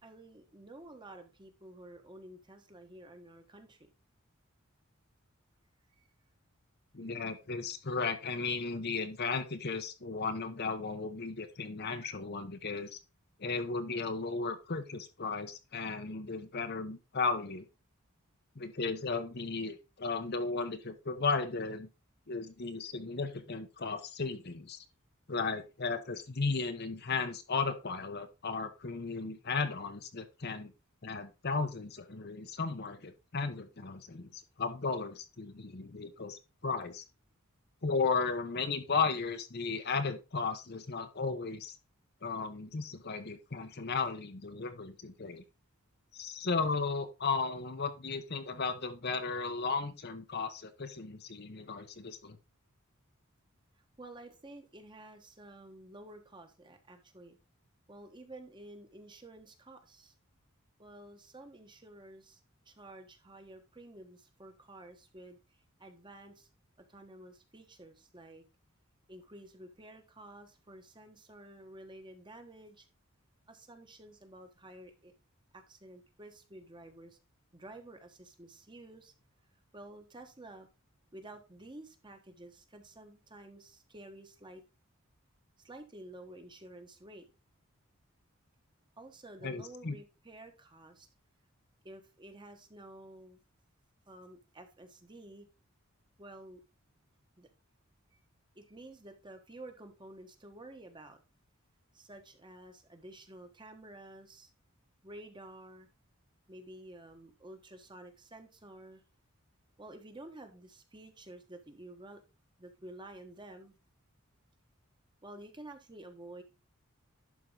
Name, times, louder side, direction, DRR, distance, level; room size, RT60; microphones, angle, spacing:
voice 1, 0.0-3.8 6.0-6.1 11.8-12.1 54.0-57.4 57.9-60.1 60.8-62.4 62.7-65.4 65.8-66.5 66.9-68.4 69.1-72.9 73.5-75.1 75.5-77.2 77.5-79.1 79.7-80.7 81.1-84.6 85.6-87.3 89.0-91.1 91.8-93.4 94.1-95.5 96.2-96.6 97.4-97.5 98.5-101.2 101.9-104.5 105.0-105.9 106.5-109.0 109.8-112.2 112.6-113.7 115.2-116.4, right 1 dB, 20° right, 6 dB, 1.3 m, -51 dB
voice 2, 6.9-13.0 13.4-17.6 18.6-21.9 22.3-24.8 25.3-30.7 31.0-37.0 37.8-41.7 42.2-45.4 46.1-52.4 89.4-90.0, left 4 dB, 50° left, 9 dB, 0.9 m, -35 dB
11.0 x 4.7 x 3.8 m, 0.28 s
head